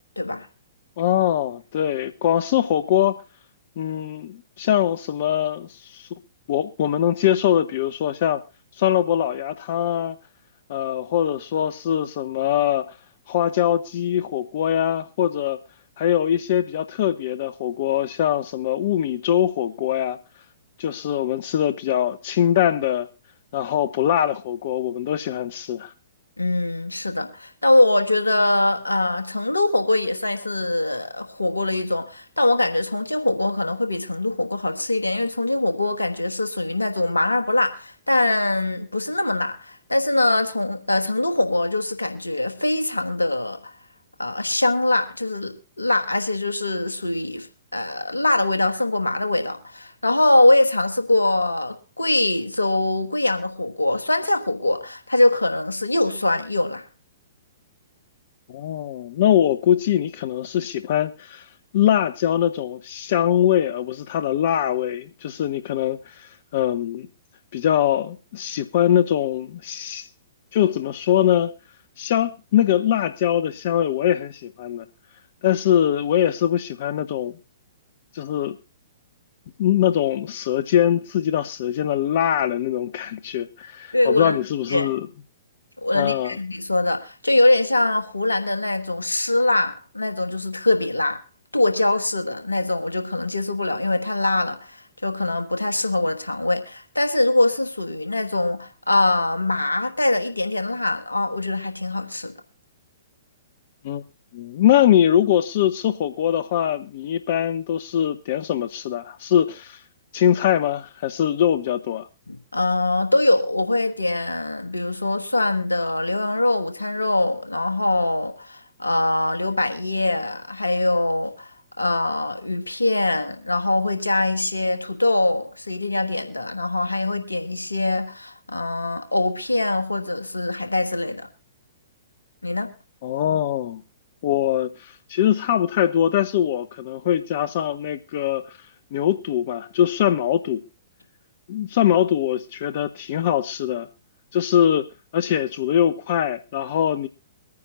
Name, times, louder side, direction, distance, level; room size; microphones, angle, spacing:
voice 1, 0.2-0.5 26.4-43.7 44.2-47.5 47.7-56.9 83.9-84.4 84.7-84.9 85.8-91.2 91.5-94.8 95.0-102.3 112.3-121.5 121.8-131.3 132.4-132.7, left 2 dB, 90° left, 1.4 m, -22 dB
voice 2, 1.0-3.2 3.8-6.2 6.5-8.4 8.7-10.2 10.7-13.0 13.3-15.6 16.0-20.2 20.8-23.1 23.5-25.9 58.5-67.1 67.5-70.1 70.5-71.5 72.0-74.8 75.4-77.4 78.1-78.6 79.6-85.1 85.9-86.4 103.8-104.0 104.3-109.8 110.1-112.1 133.0-133.8 134.2-138.6 138.9-140.6 141.5-143.9 144.3-144.9 145.1-147.1, left 10 dB, 50° left, 0.6 m, -22 dB
23.5 x 9.6 x 2.4 m
figure-of-eight pair, 115°, 0 cm